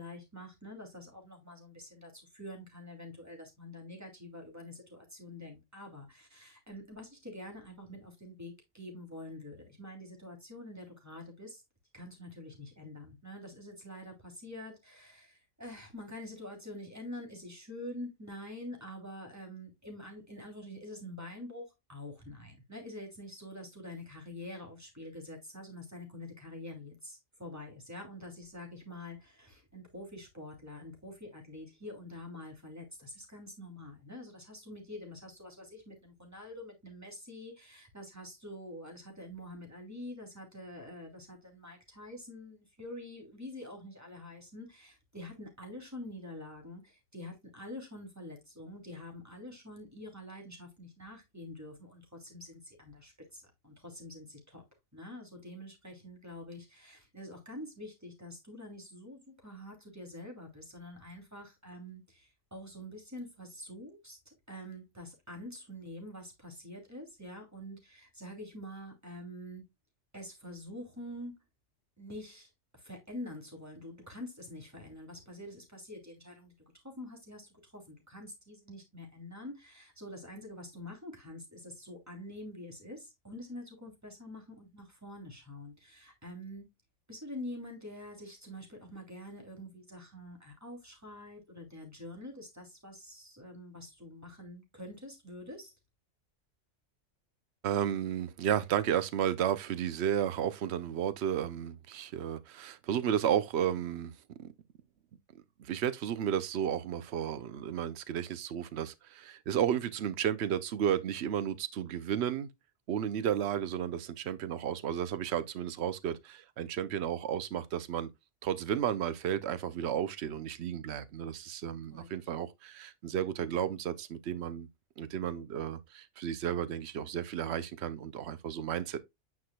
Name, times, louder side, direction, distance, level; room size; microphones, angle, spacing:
voice 1, 0.0-11.6 11.9-54.6 54.9-64.2 64.5-69.6 70.1-71.3 72.0-76.5 77.0-86.7 87.1-95.7 121.9-122.1 123.5-123.7, left 1 dB, 15° right, 2.9 m, -46 dB
voice 2, 97.6-104.1 104.4-104.5 105.6-112.5 112.9-118.1 118.4-124.7 125.0-129.0, right 9 dB, 65° right, 1.0 m, -33 dB
9.6 x 4.8 x 2.3 m
omnidirectional pair, 1.2 m